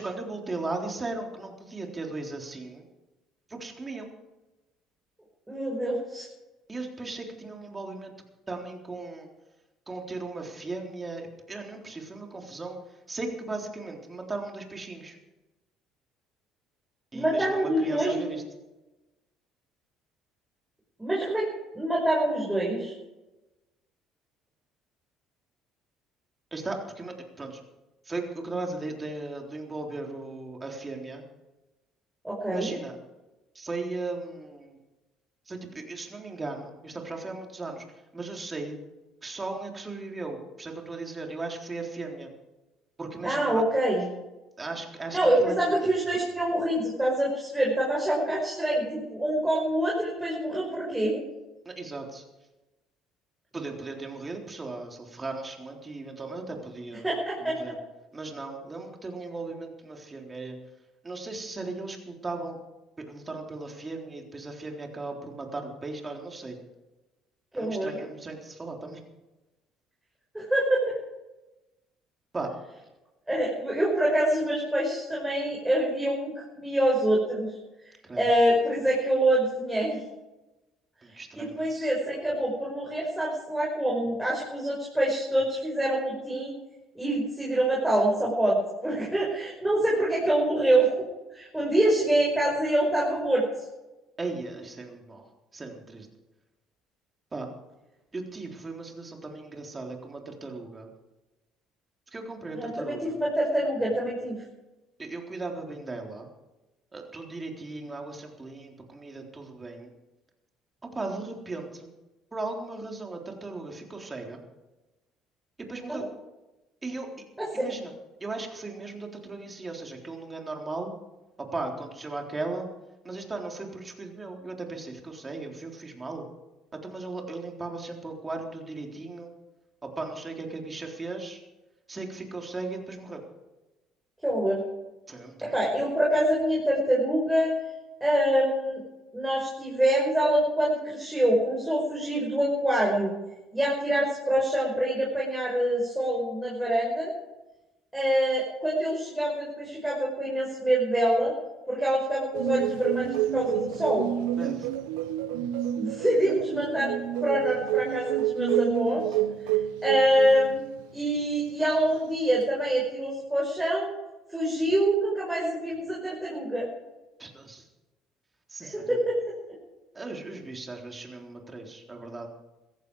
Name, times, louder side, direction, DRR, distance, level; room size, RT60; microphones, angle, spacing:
voice 1, 0.0-2.8 3.5-4.1 6.7-8.1 8.5-9.3 9.9-12.8 13.1-15.2 17.1-18.4 26.5-27.6 28.0-31.2 32.5-33.0 33.5-34.8 35.5-37.8 38.1-38.8 39.2-42.3 43.0-43.6 44.6-45.9 51.7-52.2 53.5-57.0 57.4-57.8 58.1-60.6 61.0-62.6 63.0-66.6 67.5-69.0 72.3-72.5 78.0-78.3 81.0-81.9 94.2-96.1 97.3-97.5 98.1-100.9 102.1-103.2 105.0-106.3 106.9-109.9 110.8-111.9 112.3-114.4 115.6-116.1 116.8-117.1 117.5-117.9 118.2-120.9 121.4-122.7 123.0-126.3 126.7-129.3 129.8-131.4 131.9-133.2 135.1-135.5 154.4-154.7 167.2-167.7 168.5-169.1 169.9-172.3, right 3 dB, 25° right, 2 dB, 3.8 m, -37 dB
voice 2, 5.5-6.3 17.1-18.2 21.0-21.5 21.7-22.9 32.2-32.7 43.2-44.1 45.1-51.2 57.0-57.6 67.5-68.0 70.3-71.0 73.3-77.6 78.1-80.0 81.4-86.5 87.0-90.9 91.3-93.4 102.5-104.4 115.9-116.0 117.4-117.5 134.2-134.6 135.4-137.6 138.0-138.8 139.1-143.1 143.5-147.1 147.9-151.3 151.7-154.1 155.8-159.2 159.8-163.9 164.3-166.7 168.6-169.2, right 1 dB, 10° right, -3 dB, 5.6 m, -25 dB
sound 1, 152.3-160.6 161.9-162.0, right 12 dB, 80° right, 0.8 m, -29 dB
16.0 x 15.0 x 4.9 m, 1.1 s
hypercardioid pair, 70°, 0 cm